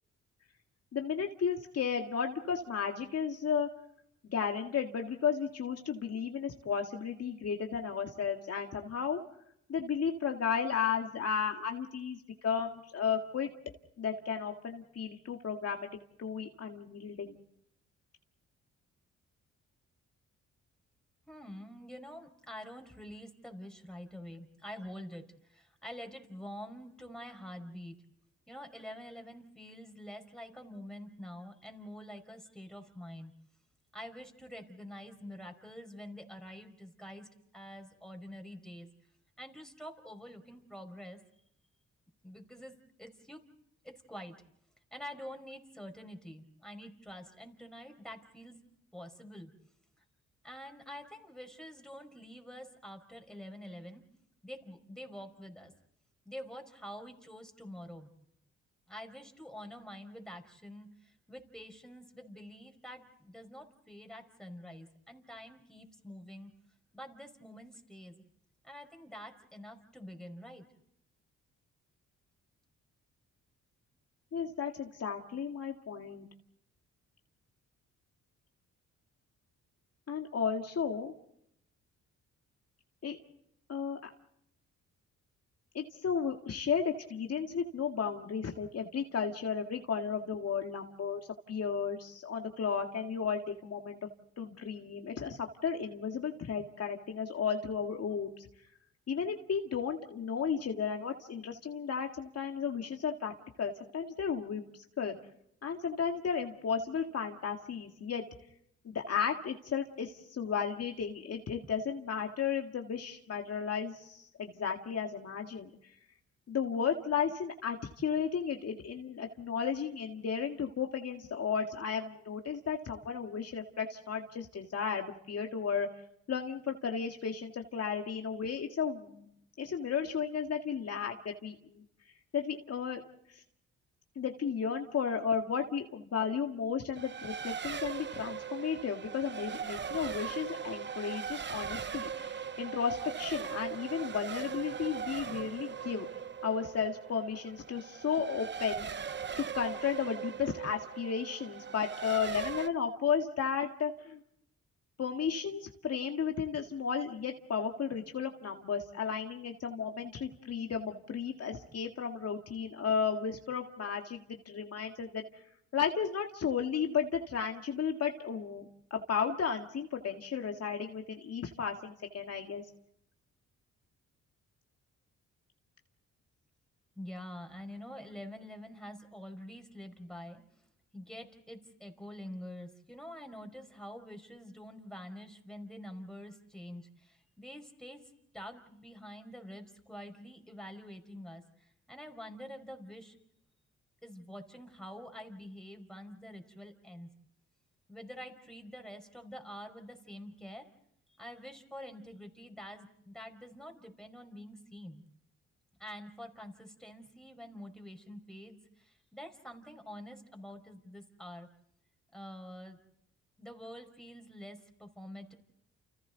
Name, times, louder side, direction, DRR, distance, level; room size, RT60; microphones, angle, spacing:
voice 1, 0.9-3.7 4.3-9.2 9.7-13.5 14.0-15.9 16.2-17.4 74.3-76.3 80.1-81.1 83.0-83.2 83.7-84.0 85.7-94.0 94.4-98.3 99.1-103.3 103.6-104.6 105.0-105.2 105.6-108.2 108.9-115.7 116.5-125.9 126.3-129.3 129.6-131.6 132.3-133.0 134.2-146.1 146.4-148.9 149.4-154.2 155.0-165.2 165.7-168.7 168.9-172.6, left 7 dB, 55° left, 3 dB, 2.0 m, -34 dB
voice 2, 21.3-28.0 28.5-33.3 33.9-37.3 37.5-38.9 39.4-41.2 42.2-43.4 43.8-44.3 44.9-48.6 48.9-49.5 50.4-54.0 54.4-55.7 56.3-58.1 58.9-66.5 66.9-68.2 68.6-70.6 177.0-180.4 180.9-188.0 188.3-193.2 194.0-197.1 197.9-200.7 201.2-205.1 205.8-211.5 212.1-212.8 213.4-215.3, equal, ahead, 4 dB, 5.1 m, -47 dB
Race car auto racing, 137.0-152.7, right 7 dB, 40° right, 0.9 m, -40 dB
30.0 x 29.5 x 4.0 m, 0.74 s
cardioid pair, 70°, 30 cm